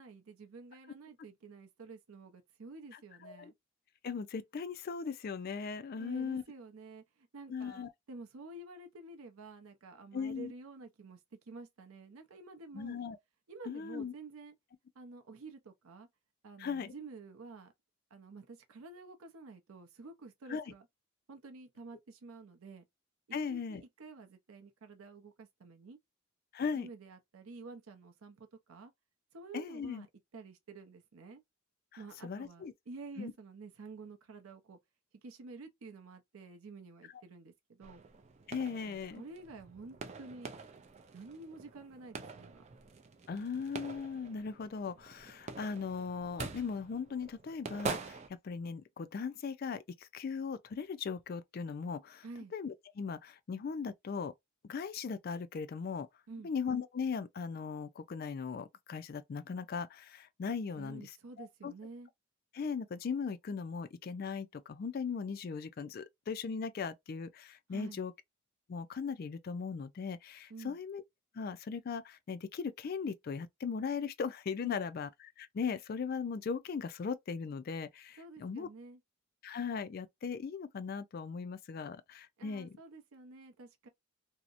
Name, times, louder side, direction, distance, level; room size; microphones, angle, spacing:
voice 1, 0.0-3.5 5.9-11.2 11.5-13.0 13.5-14.5 15.0-16.1 16.4-17.7 18.1-20.9 21.3-22.9 23.4-26.0 26.7-28.9 29.3-30.1 30.3-31.4 32.0-34.8 35.2-38.0 38.9-40.5 41.1-42.6 52.2-52.5 56.3-56.5 60.7-62.1 67.7-68.0 70.5-70.8 74.6-74.8 78.2-79.0 82.4-83.9, right 3 dB, 90° right, 0.6 m, -50 dB
voice 2, 4.0-6.4 7.5-7.9 10.1-10.5 12.7-13.2 13.7-14.1 16.6-16.9 20.5-20.6 23.3-23.8 26.5-26.9 29.5-30.1 31.9-32.7 33.2-33.3 38.5-39.2 43.3-52.2 52.5-54.3 54.6-56.1 56.4-61.1 61.4-61.7 62.5-68.1 68.7-71.0 71.3-78.7 79.4-82.7, left 5 dB, 45° left, 0.3 m, -38 dB
sound 1, 37.8-48.3, right 4 dB, 30° right, 0.3 m, -45 dB
2.7 x 2.0 x 2.4 m
head